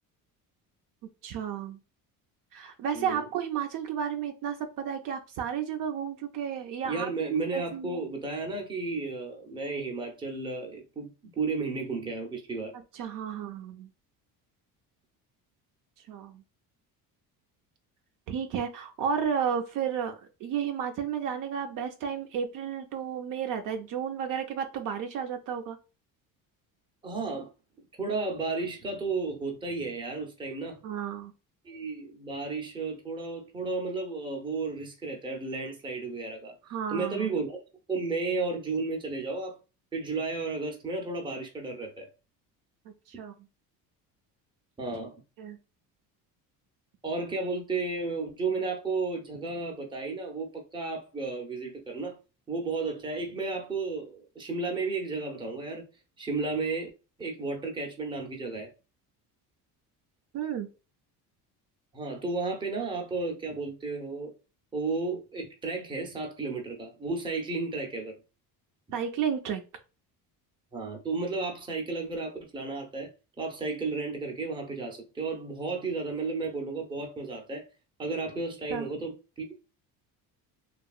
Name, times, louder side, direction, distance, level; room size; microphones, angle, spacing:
voice 1, 1.2-1.8 2.5-7.1 7.5-8.0 12.9-13.9 16.1-16.4 18.3-25.8 30.8-31.3 36.7-37.3 43.1-43.3 45.4-45.6 60.3-60.7 68.9-69.6 78.7-78.9, right 8 dB, 60° right, 0.5 m, -32 dB
voice 2, 6.8-11.1 11.4-12.7 27.0-27.5 28.0-30.8 31.6-36.5 36.9-37.6 37.9-39.6 39.9-42.1 44.8-45.1 47.0-52.2 52.5-55.8 56.2-56.9 57.2-58.7 61.9-64.3 64.7-68.2 70.7-73.1 73.4-77.6 78.0-79.5, right 3 dB, 15° right, 0.6 m, -33 dB
2.7 x 2.4 x 2.4 m
cardioid pair, 130°, 37 cm